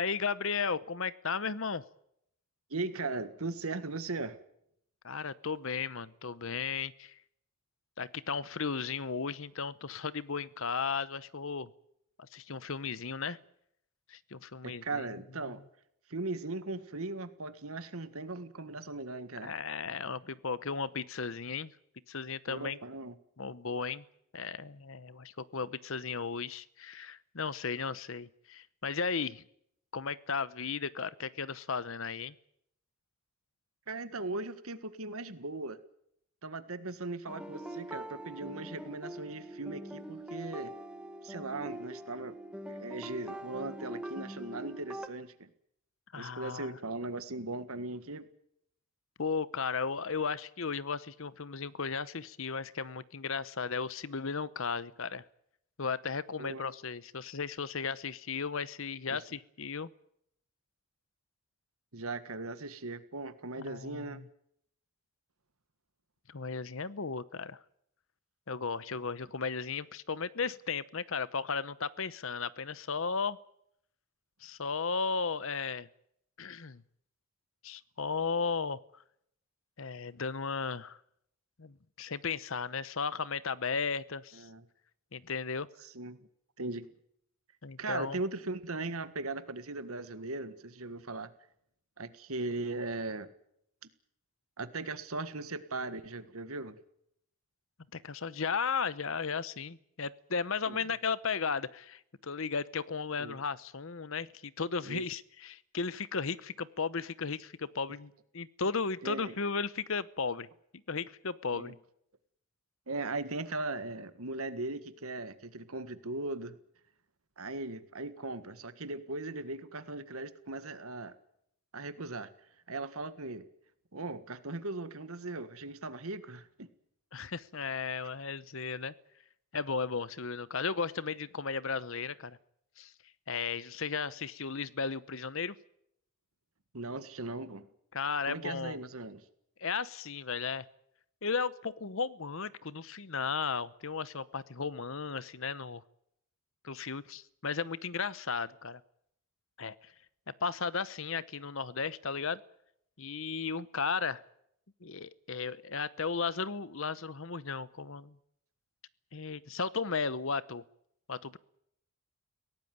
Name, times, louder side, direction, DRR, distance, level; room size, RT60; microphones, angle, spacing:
voice 1, 0.0-1.8 5.0-7.1 8.0-11.7 12.2-13.4 14.1-15.1 19.4-21.7 22.1-22.8 23.4-24.0 24.3-29.4 29.9-32.3 46.1-46.8 49.2-55.2 55.8-59.9 63.6-64.2 66.3-67.6 68.5-73.4 74.4-75.9 76.4-76.8 77.6-78.8 79.8-81.0 81.6-84.4 85.1-85.7 87.6-88.2 97.9-110.5 110.9-111.7 127.1-128.9 129.5-132.4 132.8-132.9 133.3-135.5 137.9-138.8 139.6-140.7 141.2-145.8 146.6-148.8 149.6-149.9 150.4-152.4 153.0-154.2 154.8-158.2 159.1-160.6 161.1-161.4, left 5 dB, 60° left, 18 dB, 0.9 m, -35 dB
voice 2, 2.7-4.4 14.6-15.6 16.1-19.5 22.5-23.2 33.9-35.8 36.4-40.7 41.2-42.4 42.7-45.5 46.1-48.3 56.4-56.6 59.1-59.2 61.9-64.2 84.3-84.6 85.9-86.2 86.6-86.9 87.8-91.3 92.0-93.3 94.6-96.8 100.7-100.8 103.2-103.4 104.8-105.0 109.0-109.3 111.5-111.7 112.9-116.6 117.4-121.1 121.7-122.3 122.7-123.4 123.9-126.7 136.7-137.7 138.3-139.2, right 2 dB, 75° right, 12 dB, 1.7 m, -38 dB
sound 1, 37.3-45.1, right 1 dB, 5° right, 1.5 m, -43 dB
22.5 x 18.0 x 9.5 m, 0.75 s
head